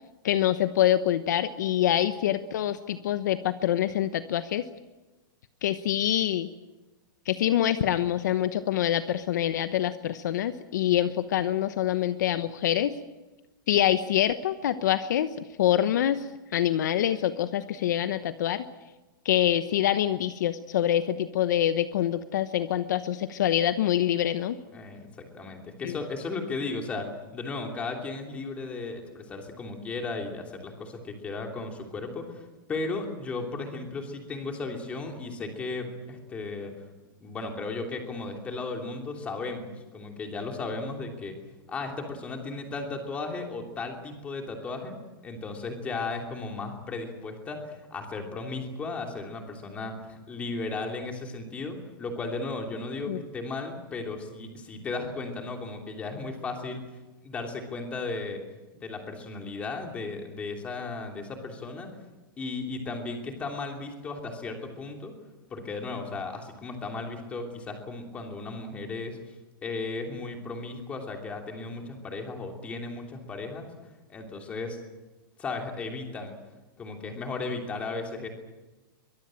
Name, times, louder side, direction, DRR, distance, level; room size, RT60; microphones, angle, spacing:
voice 1, 0.2-4.6 5.6-6.5 7.3-12.9 13.7-16.2 16.5-18.6 19.2-24.6 25.8-26.0 53.1-53.2, left 11 dB, 55° left, 11 dB, 1.0 m, -25 dB
voice 2, 24.7-27.1 27.3-36.7 37.2-41.4 41.7-45.0 45.2-56.8 57.2-58.4 58.7-61.9 62.4-65.1 65.5-69.2 69.6-73.6 74.1-74.8 75.4-76.3 76.8-78.3, left 3 dB, 10° left, 2 dB, 3.0 m, -35 dB
23.5 x 21.5 x 8.9 m, 1.1 s
supercardioid pair, 180°, 12 cm